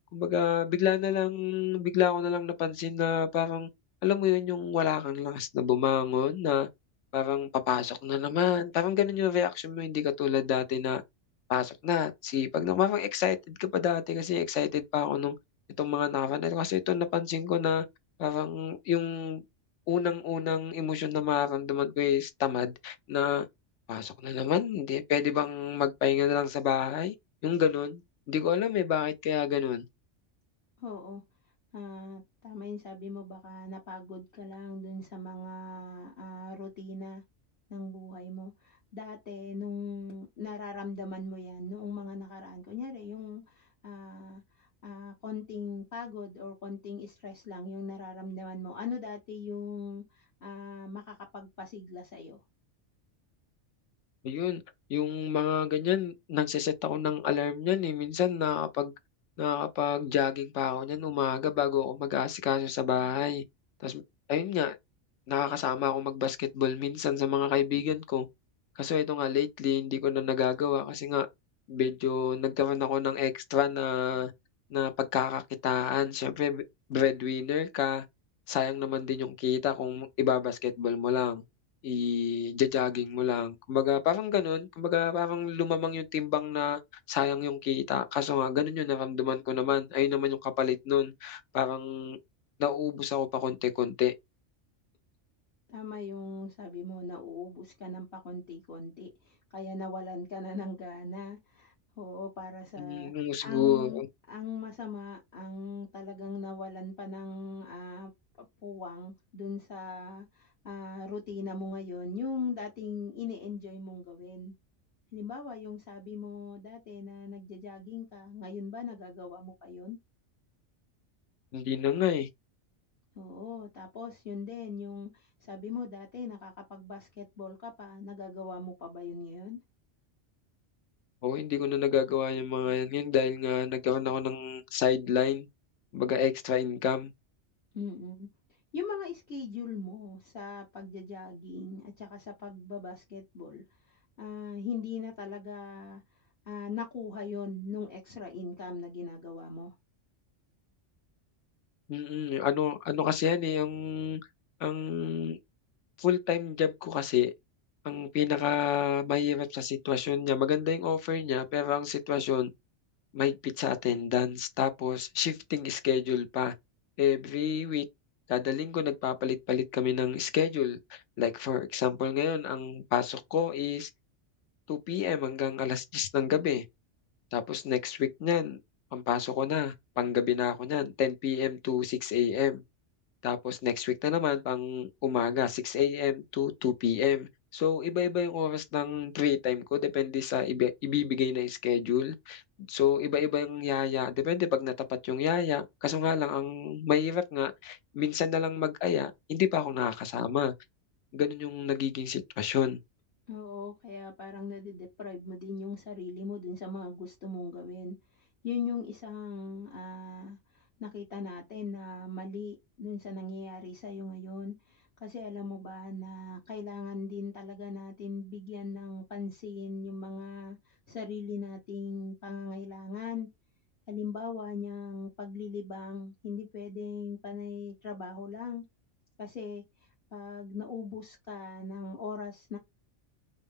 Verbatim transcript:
Kumbaga bigla na lang bigla ko na lang napansin na parang, alam mo yun, yung wala kang lakas na bumangon na parang papasok na naman, parang gano'n yung reaksyon mo hindi katulad dati na pasok na, sipag na parang excited ka pa dati kasi excited pa ako nung itong mga nakaraan. Kasi ito napansin ko na parang yung unang-unang emosyon na mararamdaman ko is tamad na, "Pasok na naman, hindi puwede bang magpahinga na lang sa bahay?" Yung gano'n. Hindi ko alam, eh, bakit kaya gano'n. Oo, ah, tama yung sabi mo baka napagod ka lang dun sa mga, ah, rutina ng buhay mo. Dati nung nararamdaman mo 'yan noong mga nakaraan, kunyari yung, ah, ah, konting pagod or konting stress lang yung nararamdaman mo, ano dati yung, ah, makakapagpasigla sa'yo? Ayun, yung mga ganyan nagse-set ako ng alarm niyan, eh, minsan nakakapag nakakapag-jogging pa ako niyan umaga bago ako mag-aasikaso sa bahay. Ta's ayun nga, nakakasama akong mag-basketball minsan sa mga kaibigan ko. Kaso ito nga lately hindi ko na nagagawa kasi nga medyo nagkaroon ako ng extra na na pagkakakitaan. Siyempre bre breadwinner ka, sayang naman din yung kita kung iba-basketball mo lang. I-jo-jogging mo lang, kumbaga parang gano'n. Kumbaga parang lumamang yung timbang na sayang yung kita, kaso nga gano'n yung naramdaman ko naman, ayun naman yung kapalit nun, parang nauubos ako pakonti-konti. Tama yung sabi mo, nauubos ka ng pakonti-konti, kaya nawalan ka na ng gana. Oo, para sa Mm, ang siguro. ang masama, ang talagang nawalan pa ng, ah, puwang dun sa, ah, rutina mo ngayon, yung dating ini-enjoy mong gawin. Halimbawa, yung sabi mo dati na nagjo-jogging ka, ngayon ba nagagawa mo pa yun? Hindi na nga, eh. Oo, tapos yun din, yung sabi mo dati nakakapag-basketball ka pa, nagagawa mo pa ba yun ngayon? Oo, hindi ko na nagagawa yung mga yan dahil nga nagkaroon ako ng sideline, kumbaga extra income. Mm. Yung mga schedule mo sa pagjo-jogging at saka sa pagba-basketball, ah, hindi na talaga, ah, nakuha yon nung extra income na ginagawa mo? Mm, ano ano kasi yan, eh, ang ang full-time job ko kasi, ang pinakamahirap sa sitwasyon niya, maganda yung offer niya pero ang sitwasyon mahigpit sa attendance tapos shifting schedule pa. Every week, kada linggo nagpapalit-palit kami ng schedule. Like for example ngayon ang pasok ko is two P M hanggang alas diyes ng gabi. Tapos next week niyan, ang pasok ko na, panggabi na ako niyan, ten P M to six A M. Tapos next week na naman pang-umaga, six A M to two P M. So, iba-iba yung oras ng free time ko depende sa ibe ibibigay na schedule. So, iba-iba yung yaya, depende 'pag natapat yung yaya. Kaso nga lang ang mahirap nga, minsan na lang mag-aya, hindi pa ako nakakasama. Gano'n yung nagiging sitwasyon. Oo, kaya parang nade-deprive mo din yung sarili mo dun sa mga gusto mong gawin. Yun yung isang, ah, nakita natin na mali dun sa nangyayari sa'yo ngayon. Kasi alam mo ba na kailangan din talaga natin bigyan ng pansin yung mga sarili nating pangangailangan. Halimbawa niyang paglilibang, hindi puwedeng panay trabaho lang. Kasi 'pag naubos ka ng oras na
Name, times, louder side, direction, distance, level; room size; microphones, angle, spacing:
voice 1, 0.1-3.7 4.0-6.7 7.1-11.0 11.5-15.4 15.8-17.9 18.2-19.4 19.9-23.4 23.9-27.1 27.4-28.0 28.3-29.9 54.2-54.6 54.9-58.9 59.4-63.4 63.8-64.0 64.3-64.8 65.3-68.3 68.8-71.3 71.7-74.3 74.7-76.6 76.9-78.0 78.5-81.4 81.8-86.8 87.1-92.2 92.6-94.1 102.8-104.1 121.5-122.3 131.2-135.5 135.9-137.1 151.9-154.2 154.6-155.4 156.0-157.3 157.8-162.5 163.1-166.5 167.0-167.8 168.3-173.9 174.7-176.6 177.3-178.6 178.9-182.6 183.2-200.5 201.1-202.8, left 9 dB, 75° left, 1.0 m, -29 dB
voice 2, 30.8-31.2 31.7-37.2 37.7-44.4 44.8-50.0 50.4-52.4 95.7-103.1 103.4-104.0 104.3-108.1 108.6-114.5 115.1-120.0 123.2-125.1 125.5-129.6 137.7-138.3 138.7-143.6 144.2-146.0 146.5-149.7 203.3-207.9 208.4-210.4 210.8-220.6 220.9-223.3 223.9-228.6 229.2-229.6 230.1-232.6, left 4 dB, 50° left, 1.1 m, -40 dB
5.4 x 2.1 x 3.4 m
omnidirectional pair, 1.2 m